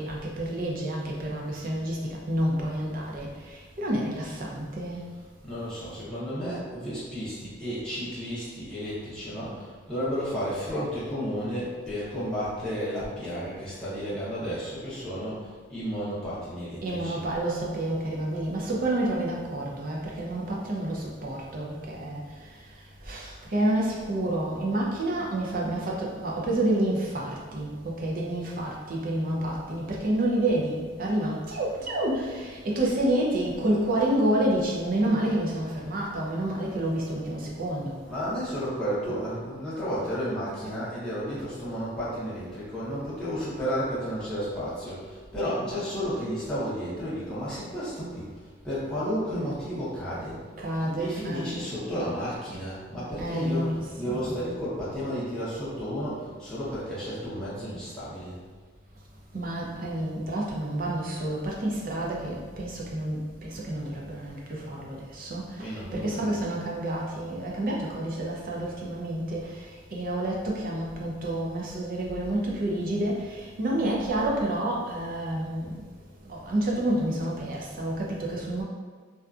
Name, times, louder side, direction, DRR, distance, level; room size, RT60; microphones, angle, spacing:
voice 1, 0.0-5.1 16.8-22.5 23.0-38.0 50.6-51.5 53.2-54.3 59.3-75.8 76.2-78.6, right 1 dB, 45° right, -2 dB, 0.4 m, -29 dB
voice 2, 5.4-17.2 38.0-48.3 48.6-50.4 50.8-58.4 65.6-66.4, equal, 5° left, -11 dB, 0.7 m, -32 dB
2.6 x 2.3 x 2.3 m, 1.5 s
head